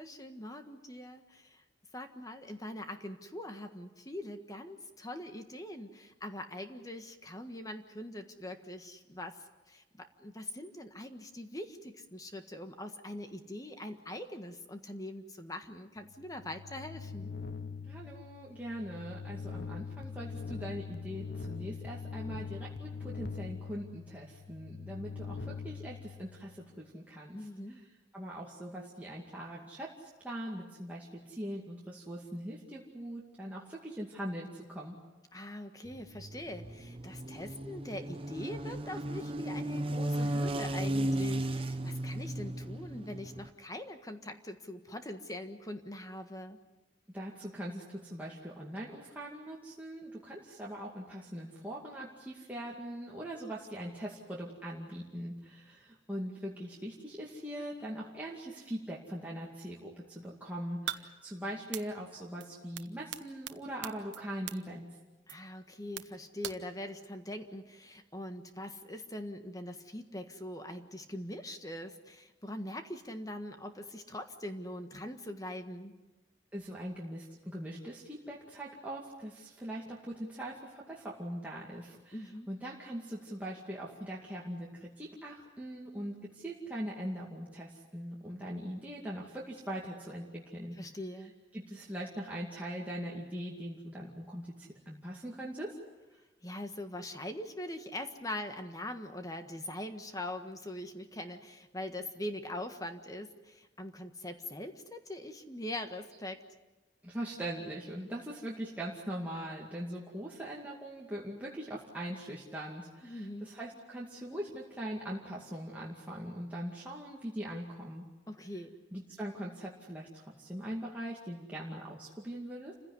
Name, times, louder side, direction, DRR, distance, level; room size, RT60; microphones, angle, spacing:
voice 1, 0.0-1.6 1.9-17.3 27.3-27.8 35.3-46.6 65.3-75.9 82.1-82.5 90.7-91.3 96.4-106.4 113.0-113.5 118.3-118.8, left 1 dB, 20° left, 7 dB, 1.5 m, -42 dB
sound 1, 16.1-26.7, left 5 dB, 60° left, 0.8 m, -42 dB
voice 2, 17.9-27.9 28.1-35.0 47.1-64.9 76.5-90.8 91.1-95.8 107.0-118.0 118.4-118.6 118.9-122.7, right 1 dB, 10° right, -5 dB, 2.3 m, -41 dB
sound 2, 35.9-43.5, right 1 dB, 30° right, 0.9 m, -35 dB
sound 3, 60.9-61.0 61.7-61.8 62.4-62.5 62.8-62.9 63.1-63.2 63.5-63.6 63.8-64.2 64.5-64.6 65.3-65.4 66.0-66.1 66.4-66.5, right 10 dB, 80° right, 1.2 m, -38 dB
28.5 x 16.0 x 9.7 m, 1.1 s
head